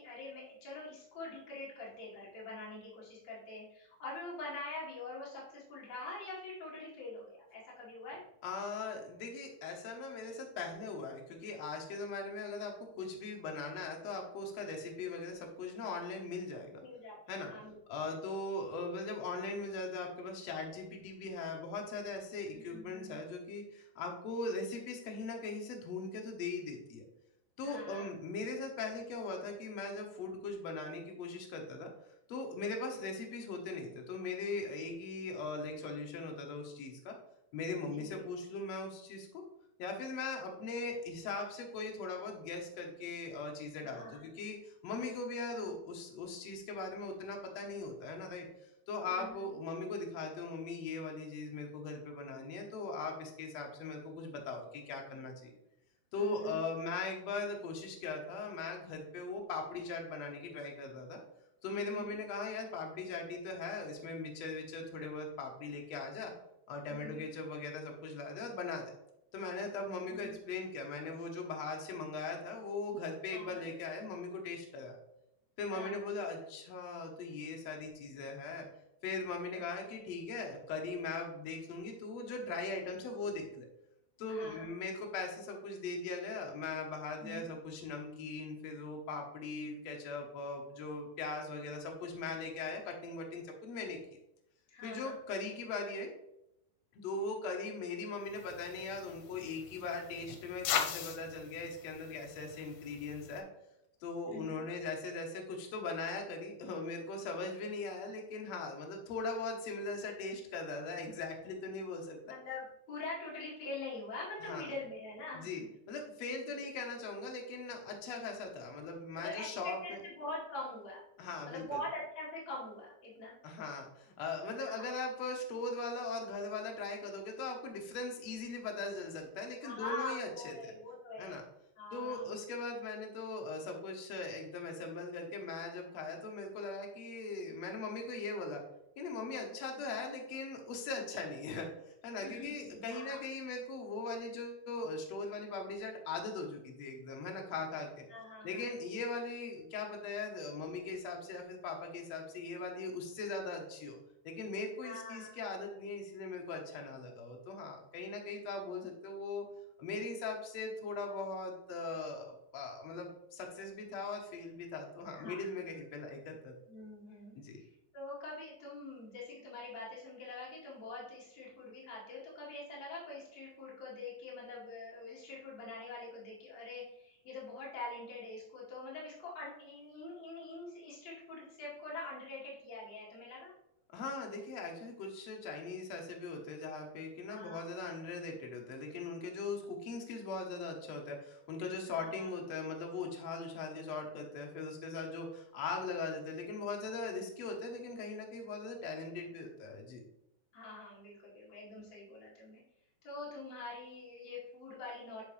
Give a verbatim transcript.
अरे मैं चलो इसको डेकोरेट करते हैं, घर पे बनाने की कोशिश करते हैं, और फिर वो बनाया भी और वो सक्सेसफुल रहा या फिर टोटली फेल हो गया? ऐसा कभी हुआ है? अ, देखिए ऐसा ना मेरे साथ पहले हुआ है, क्योंकि आज के ज़माने में अगर आपको कुछ भी बनाना है तो आपको उसका रेसिपी वगैरह सब कुछ ना ऑनलाइन मिल जाएगा, मिल जाता है है। ना? हाँ, बिल्कुल। अ, तो अ, मतलब ऑनलाइन मिल जाता है, आपके पास चैट जीपीटी भी है, बहुत सारे ऐसे हुँ, हुँ, इक्विपमेंट्स हैं जो कि आपको रेसिपीज़ कहीं न कहीं से ढूँढ के तो दे ही देती है। तो हाँ, अम, हाँ। मेरे साथ पहले क्या हुआ था कि मैं जब फूड कुछ बनाने की कोशिश करता था, तो मेरे पास रेसिपीज़ होते नहीं थे। तो मेरे एक ही अ, लाइक सॉल्यूशन होता था उस चीज़ का, मेरी मम्मी जी, से जी। पूछ लूँ मैं उस चीज़ को, या फिर मैं अपने हिसाब से कोई थोड़ा बहुत गेस करके अ, चीज़ें हाँ, डाल दूँ, हाँ। क्योंकि मम्मी को भी यार उस उस चीज़ के बारे में उतना पता नहीं होता है ना, राइट? तो हुँ, आप हुँ, हुँ। मम्मी को दिखाते हो, मम्मी ये वाली चीज़ मेरे को घर पे बनानी है, तो आप इसके हिसाब से मेरे को कुछ बताओ कि क्या करना चाहिए। तो हुँ, हुँ। अ, मैं एक बार कोशिश किया था, मैं घर पे वो पापड़ी चाट बनाने की ट्राई कर रहा था। तो मेरी हुँ, मम्मी ने हुँ। कहा, "यार पापड़ी चाट ही तो है, इसमें मिक्सचर-विक्सचर थोड़े बहुत पापड़ी लेके आ जा, और हुँ, टोमेटो हुँ। केचअप वगैरह सब कुछ ला दे और बना दे।" तो मैंने तब मम्मी हुँ, को हुँ। एक्सप्लेन किया, मैंने वो जो बाहर से मँगाया था वो घर पे एक हाँ, बार हाँ। लेके आया, मम्मी को टेस्ट कराया। फिर मम्मी ने हाँ। बोला, "अच्छा, तो ये सारी चीज़ें हैं।" फिर मम्मी ने कहा कि, "ठीक है, करी मैं देख लूँगी, तू जो ड्राई आइटम्स है वो देख ले।" तो हाँ, हाँ। मेरे को पैसे सब कुछ दे दिया गया, मैं बाहर हुँ, गया, हुँ। सब कुछ नमकीन, फिर वो पापड़ी, केचअप, अ, जो प्याज़ वगैरह सब कुछ मैं लेके आया, कटिंग-वटिंग सब कुछ मैंने की। फिर हाँ, जो हाँ। करी की बारी आई, तो वो करी मेरी मम्मी ने पता नहीं यार उनको एक ही बार टेस्ट में कैसे पता चल गया इसके अंदर ऐसे-ऐसे इंग्रीडिएंट्स है। तो हुँ, हुँ। उन्होंने जैसे-जैसे कुछ तो बनाया करी, मेरे को समझ भी नहीं आया, लेकिन हाँ, मतलब थोड़ा बहुत सिमिलर सा टेस्ट कर रहा था, एग्ज़ैक्टली तो नहीं बोल सकता। मतलब पूरा टोटली फेल नहीं हुआ, मतलब हाँ, मिडल में, है ना? जी, मतलब फेल तो नहीं कहना चाहूँगा, लेकिन अच्छा खासा था, मतलब मैं मतलब जो शॉप एक्सपेक्टेड पे। से बहुत कम हुआ, हाँ, मतलब बिल्कुल। बहुत अच्छा से कम हुआ, इतना? हाँ, अ, मतलब हाँ, अगर आप स्टोर वाला और घर वाला ट्राई करोगे तो आपको डिफरेंस ईज़िली पता चल सकता है, लेकिन दोनों हाँ, ही वो अच्छे थे, है, वो तो है। है ना? तो हाँ, हाँ। उसके बाद मैंने तो अ, सब कुछ एकदम असेंबल करके मैं जब खाया तो मेरे को लगा कि मैंने मम्मी को ये बोला कि नहीं मम्मी, अच्छा तो है लेकिन उससे अच्छा नहीं है, है ना? क्योंकि कहीं न हाँ, कहीं मेरे को वो वाली जो जो स्टोर वाली पापड़ी चाट आदत हो चुकी थी एकदम, है ना? खा-खा के। हाँ, हाँ, हाँ। लेकिन ये वाली क्या पता यार, मम्मी के हिसाब से या फिर पापा के हिसाब से ये वाली उससे ज़्यादा अच्छी हो। लेकिन मेरे को इस चीज़ हाँ, की आदत नहीं है, इसलिए मेरे को अच्छा ना लगा हो। तो हाँ, कहीं न कहीं तो आप बोल सकते हो वो मेरे हिसाब से थोड़ा बहुत अ, प मतलब सक्सेस भी था और फेल भी था। तो हाँ, हाँ। मिडल में कहीं पे लाई करता था। हुँ, हुँ। जी। तो कभी तुम, जैसे कि तुम्हारी बातें सुन के लगा कि तुम बहुत स्ट्रीट फूड भी खाते हो, तो कभी ऐसा लगा कोई स्ट्रीट फूड को देख के, मतलब अ, स्ट्रीट फूड बनाने वाले को देख के, अरे! ये तो बहुत टैलेंटेड है, इसको तो मतलब इसको अन इन इन इन इन स्ट्रीट फूड शेफ को ना अंडररेटेड किया गया है, तुम्हें लगा? हाँ, देखिए एक्चुअली कुछ चाइनीज़ ऐसे भी होते हैं जहाँ पे कि ना बहुत हाँ, ज़्यादा अंडररेटेड होते हैं, लेकिन उनके जो कुकिंग स्किल्स बहुत ज़्यादा अच्छा होता है। उनका जो सॉर्टिंग हाँ, होता है, मतलब वो उछाल-उछाल के सॉर्ट करते हैं, फिर उसके साथ जो आग लगा देते हैं, लेकिन बहुत ज़्यादा रिस्की होता है, लेकिन कहीं न कहीं बहुत ज़्यादा टैलेंटेड भी होता है। जी। हाँ, हाँ, बिल्कुल, बिल्कुल, एकदम सही बोला तुमने। तो तुम्हारी ये फूड वाली नॉलेज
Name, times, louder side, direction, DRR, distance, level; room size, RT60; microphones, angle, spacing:
voice 1, 0.0-8.2 16.7-17.8 18.1-18.2 22.5-23.2 27.6-28.1 32.9-33.1 37.8-38.2 43.8-44.3 45.5-45.8 49.1-49.5 56.2-56.6 61.8-62.2 66.9-67.3 70.0-70.4 73.3-73.6 75.7-76.0 79.8-79.9 84.3-84.7 87.2-87.5 94.7-95.2 104.2-104.6 112.2-115.7 116.5-116.6 119.2-121.0 121.4-123.3 124.6-124.9 129.6-131.4 131.8-132.4 139.3-139.6 142.2-143.2 148.1-148.7 154.8-155.4 165.0-165.6 166.7-183.5 187.3-187.7 191.9-192.3 200.5-202.6 203.0-205.2, left 2 dB, 45° left, -6 dB, 3.4 m, -45 dB
voice 2, 8.4-16.8 17.3-17.5 17.9-27.0 27.6-31.9 32.3-37.1 37.5-39.4 39.8-48.5 48.9-55.6 56.1-61.2 61.6-66.3 66.7-68.8 69.3-75.0 75.6-78.6 79.0-83.7 84.2-94.0 94.8-96.1 96.9-103.5 104.0-112.4 114.4-114.7 115.3-120.0 121.2-121.8 123.4-130.7 131.2-131.4 131.9-138.6 139.0-148.0 148.4-154.0 154.2-159.5 159.8-166.5 167.3-167.6 183.9-200.0, left 3 dB, 70° left, 1 dB, 1.6 m, -40 dB
sound 1, 98.3-103.4, left 8 dB, 90° left, 2.8 m, -40 dB
10.5 x 4.5 x 3.3 m, 0.83 s
omnidirectional pair, 4.8 m